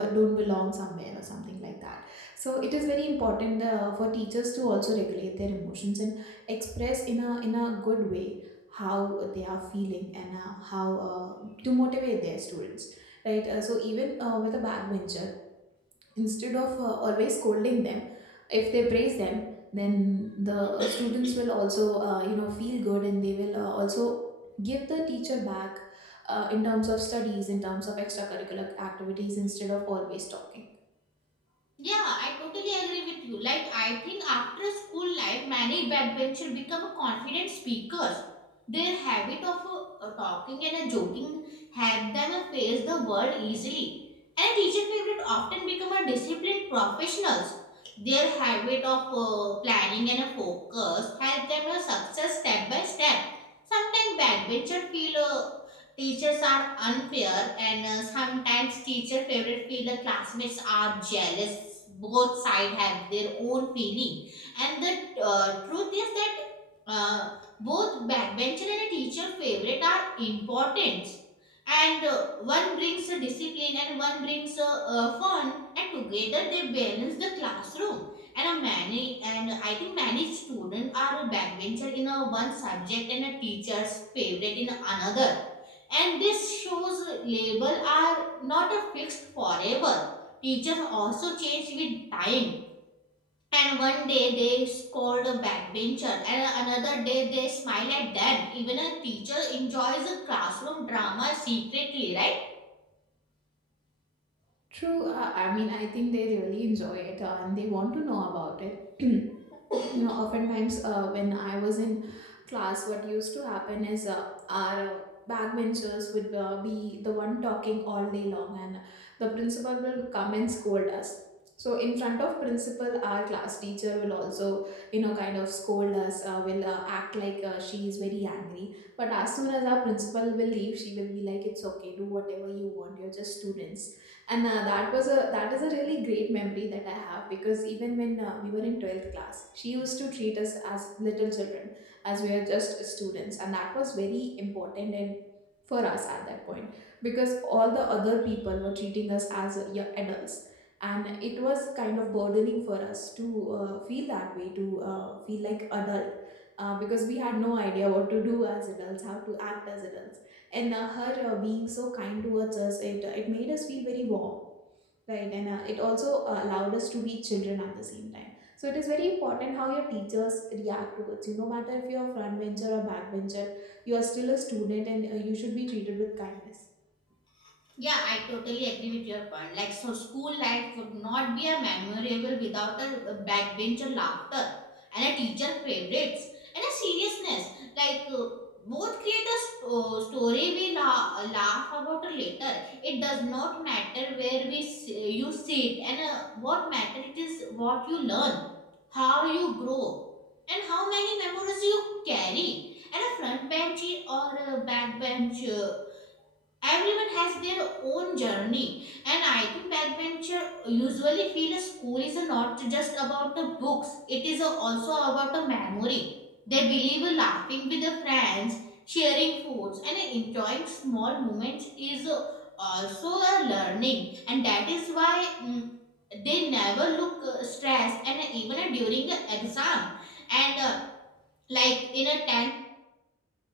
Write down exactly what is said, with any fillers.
don't belong somewhere or something like that. So it is very important uh, for teachers to also regulate their emotions and express in a in a good way how they are feeling, and uh, how uh, to motivate their students, right? Uh, so even uh, with a backbencher, instead of uh, always scolding them, if they praise them, then the students will also uh, you know feel good, and they will uh, also give the teacher back uh, in terms of studies, in terms of extracurricular activities, instead of always talking. Yeah, I totally agree with you. Like, I think after school life, many backbenchers become confident speakers. Their habit of uh, uh, talking and uh, joking help them uh, face the world easily. And teacher favorite often become a disciplined professionals. Their habit of uh, planning and uh, focus help them uh, success step by step. Sometimes backbenchers feel uh, teachers are unfair, and uh, sometimes teacher favorite feel the classmates are jealous. Both sides have their own feeling, and the uh, truth is that uh, both backbencher and a teacher favorite are important, and uh, one brings a discipline and one brings a, uh, fun, and together they balance the classroom. And a many and I think many students are a backbencher in a one subject and a teacher's favorite in another, and this shows label are not a fixed forever. Teachers also change with time, and one day they scold a backbencher, and another day they smile at them. Even a teacher enjoys a classroom drama secretly, right? True. Uh, I mean, I think they really enjoy it, uh, and they want to know about it. You know, oftentimes uh, when I was in class, what used to happen is uh, our backbenchers would uh, be the one talking all day long, and the principal will come and scold us. So in front of principal, our class teacher will also, you know, kind of scold us. Uh, will uh, act like uh, she is very angry. But as soon as our principal will leave, she will be like, "It's okay, do whatever you want. You're just students." And uh, that was a that is a really great memory that I have, because even when uh, we were in twelfth class, she used to treat us as little children, as we are just students, and that was very important and for us at that point, because all the other people were treating us as uh, young adults, and it was kind of burdening for us to uh, feel that way, to uh, feel like adult, uh, because we had no idea what to do as adults, how to act as adults. And uh, her uh, being so kind towards us, it, it made us feel very warm, right? And uh, it also uh, allowed us to be children at the same time. So it is very important how your teachers react towards you. No matter if you're a front bencher or back bencher, you are still a student, and uh, you should be treated with kindness. Yeah, I totally agree with your point. Like, so school life would not be a memorable without a, a backbencher laughter and a teacher favorites and a seriousness. Like, uh, both create a st- uh, story we la- laugh about later. It does not matter where we s- you sit, and uh, what matter it is what you learn, how you grow, and how many memories you carry. And a front bench or a back bench. Uh, everyone has their own journey, and I think backbencher usually feel a school is not just about the books, it is also about the memory. They believe laughing with the friends, sharing foods, and enjoying small moments is also a learning, and that is why mm, they never look uh, stressed, and even uh, during the exam, and uh, like in a tenth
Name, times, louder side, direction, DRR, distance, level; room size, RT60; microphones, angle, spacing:
voice 1, 0.0-8.3 8.7-15.3 16.2-19.4 19.7-24.2 24.6-30.6 104.7-108.7 109.0-109.3 109.9-121.1 121.6-145.2 145.7-150.4 150.8-164.3 165.1-176.5, equal, 30° right, 1 dB, 0.4 m, -30 dB
voice 2, 31.8-38.2 38.7-43.9 44.4-47.5 48.0-53.2 53.7-55.4 55.7-61.5 61.9-66.4 66.9-67.3 67.6-71.2 71.7-85.4 85.7-90.0 90.4-92.6 93.5-102.4 109.7-110.0 177.8-184.5 184.9-188.3 188.6-198.4 198.9-199.9 200.5-205.8 206.6-216.0 216.5-218.6 218.9-222.3 222.6-225.7 226.1-230.8 231.5-232.5, equal, 25° left, -3 dB, 0.7 m, -29 dB
5.2 x 2.0 x 3.3 m, 1.0 s
head